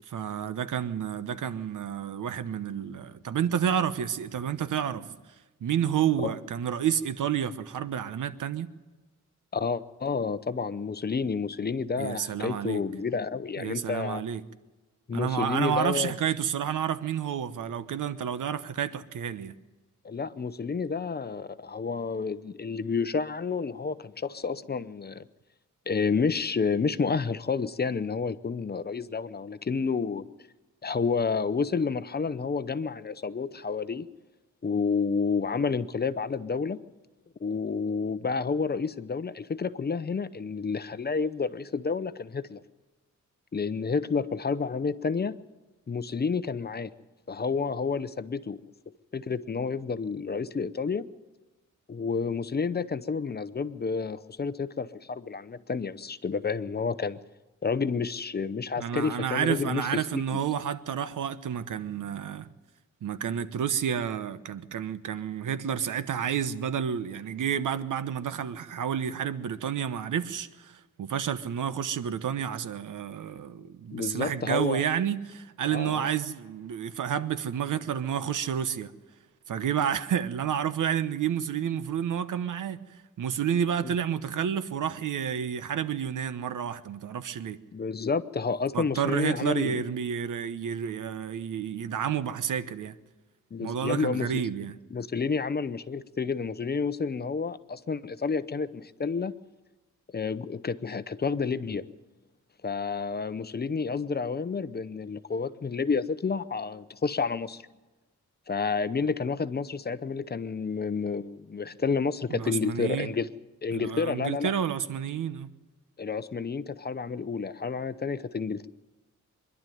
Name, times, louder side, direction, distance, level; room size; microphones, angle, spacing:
voice 1, 0.1-5.2 5.6-8.7 12.0-12.8 13.6-14.4 15.1-19.5 58.8-62.5 63.0-78.9 79.5-82.8 83.2-87.6 88.7-93.0 93.6-94.8 112.3-113.1 113.7-115.5, right 8 dB, 90° right, 1.0 m, -30 dB
voice 2, 9.5-14.2 15.1-16.1 20.0-25.3 25.9-30.3 30.8-34.1 34.6-36.8 37.4-42.6 43.5-45.3 45.9-46.9 47.3-48.6 49.1-51.1 51.9-57.2 57.6-60.4 73.9-74.8 75.7-76.1 83.8-83.9 87.7-89.8 93.5-94.4 94.9-99.3 100.1-101.8 102.6-107.6 108.5-113.3 113.6-114.5 116.0-118.7, left 5 dB, 30° left, 0.8 m, -30 dB
24.5 x 11.5 x 9.2 m
wide cardioid pair, 110°, 30 cm